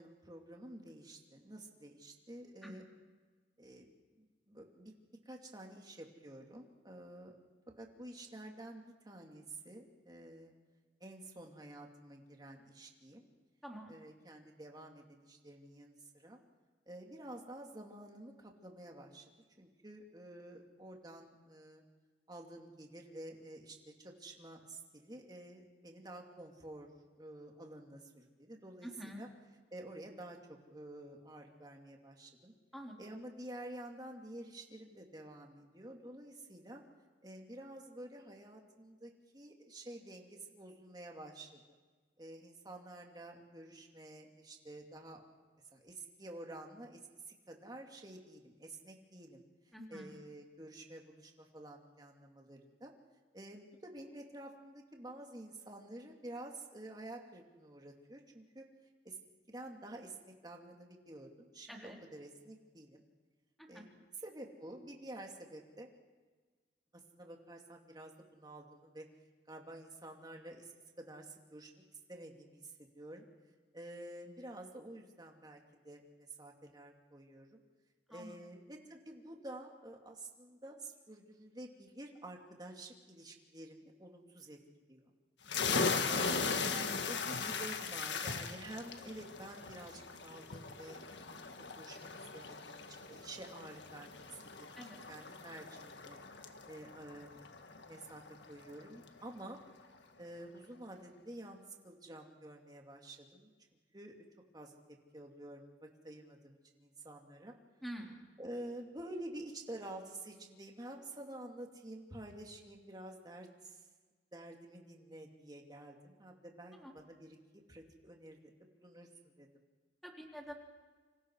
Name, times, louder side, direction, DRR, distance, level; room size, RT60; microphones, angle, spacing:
voice 1, 0.0-2.8 3.6-4.9 5.3-7.4 7.8-10.5 11.0-13.2 13.9-16.4 16.9-19.2 19.6-21.8 22.3-26.9 27.2-29.3 29.7-30.4 30.7-32.5 33.0-36.8 37.2-41.6 42.2-45.2 45.7-47.0 47.3-49.4 49.9-52.9 53.3-58.6 59.0-59.2 59.5-63.0 63.7-65.9 66.9-69.1 69.5-71.7 72.1-73.3 73.7-77.6 78.1-84.6 84.9-85.1 86.0-91.5 91.8-92.1 92.3-94.2 94.4-94.8 95.1-96.2 96.7-98.2 98.5-99.6 100.2-103.5 103.9-104.2 104.5-104.8 105.1-107.5 108.4-113.8 114.3-119.5, right 1 dB, 25° right, 1 dB, 2.8 m, -50 dB
voice 2, 13.6-13.9 28.8-29.2 32.7-33.0 49.7-50.2 61.7-62.0 63.6-63.8 78.1-78.4 94.8-95.0 107.8-108.3 116.8-116.9 120.0-120.5, equal, ahead, -1 dB, 3.6 m, -47 dB
sound 1, 85.5-98.8, left 4 dB, 80° left, 1.7 m, -39 dB
28.5 x 26.5 x 4.9 m, 1.4 s
head